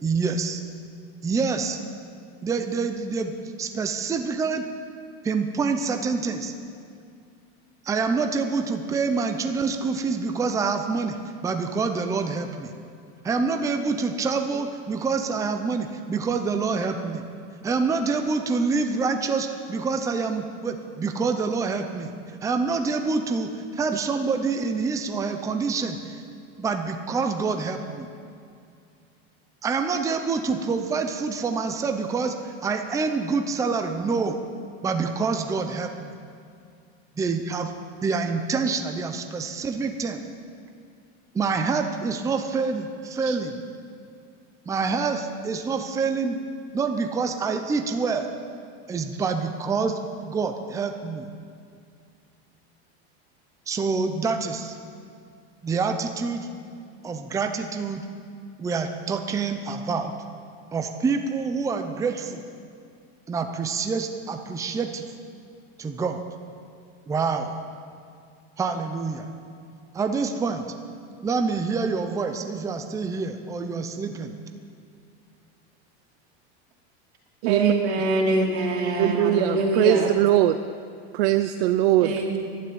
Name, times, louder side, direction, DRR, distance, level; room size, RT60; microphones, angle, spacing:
voice 1, 0.0-0.6 1.2-1.8 2.4-3.3 3.6-4.7 5.2-6.5 7.8-11.2 11.4-12.7 13.2-17.2 17.6-22.1 22.4-26.2 26.6-28.1 29.6-34.4 34.8-36.1 37.2-37.7 38.0-40.2 41.3-43.6 44.7-46.4 46.7-48.3 48.9-50.0 50.3-51.3 53.7-54.7 55.6-56.5 57.0-58.0 58.6-60.1 60.7-62.4 63.3-65.0 65.8-66.2 67.1-67.6 68.6-69.3 69.9-70.7 71.2-74.3, right 4 dB, 10° right, 6 dB, 0.6 m, -26 dB
voice 2, 77.4-80.1 82.0-82.4, right 2 dB, 85° right, -1 dB, 3.1 m, -24 dB
voice 3, 79.0-80.6 81.1-82.1, right 14 dB, 65° right, 10 dB, 0.6 m, -21 dB
12.0 x 9.6 x 9.2 m, 2.3 s
supercardioid pair, 155°, 33 cm